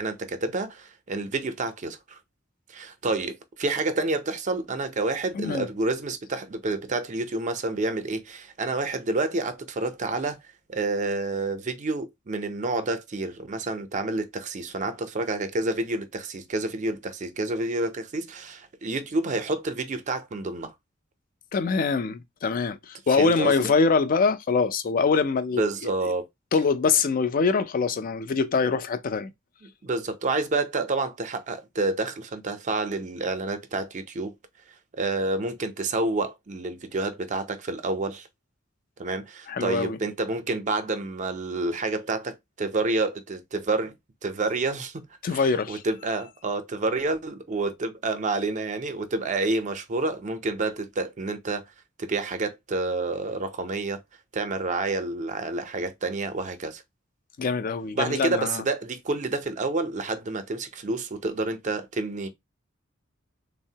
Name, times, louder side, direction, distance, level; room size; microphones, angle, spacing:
voice 1, 0.0-2.2 2.7-10.4 10.7-20.7 23.2-23.7 25.5-26.3 29.6-34.3 34.9-38.3 39.0-43.9 44.2-51.7 52.0-54.0 54.3-56.8 57.9-62.3, right 3 dB, 40° right, 0.5 m, -29 dB
voice 2, 5.3-5.7 21.5-25.6 26.5-29.3 39.5-40.0 45.2-45.8 57.4-58.6, left 4 dB, 45° left, 0.4 m, -24 dB
3.5 x 2.0 x 2.7 m
head